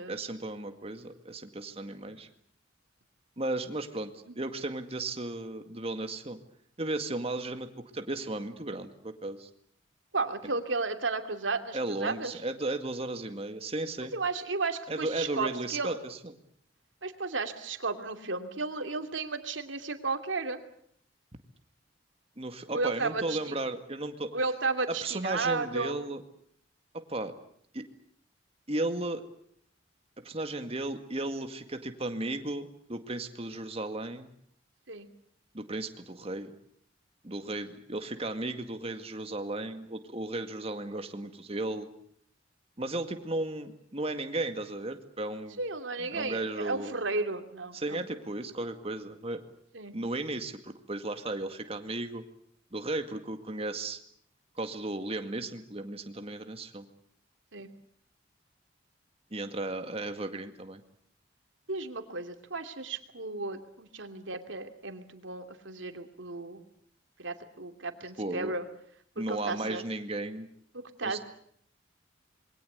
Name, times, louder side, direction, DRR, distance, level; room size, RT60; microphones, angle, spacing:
voice 1, 0.0-2.3 3.4-6.4 6.8-9.5 11.7-14.1 14.9-16.3 22.4-24.3 24.9-26.2 26.9-27.3 27.7-27.9 28.7-29.2 30.2-34.3 35.5-36.5 37.2-41.9 42.8-45.6 46.0-46.9 47.7-49.4 49.9-52.2 52.7-54.0 54.6-56.9 59.3-60.8 68.2-68.5 69.2-70.5 71.0-71.2, right 2 dB, 30° right, 7 dB, 2.0 m, -35 dB
voice 2, 10.1-12.4 14.1-15.9 17.0-20.6 22.7-23.4 24.3-26.0 34.9-35.1 45.6-48.0 49.7-50.0 57.5-57.7 61.7-66.7 67.2-68.7 69.2-69.8 70.7-71.2, right 3 dB, 85° right, 7 dB, 2.7 m, -34 dB
27.0 x 22.5 x 8.1 m, 0.65 s
head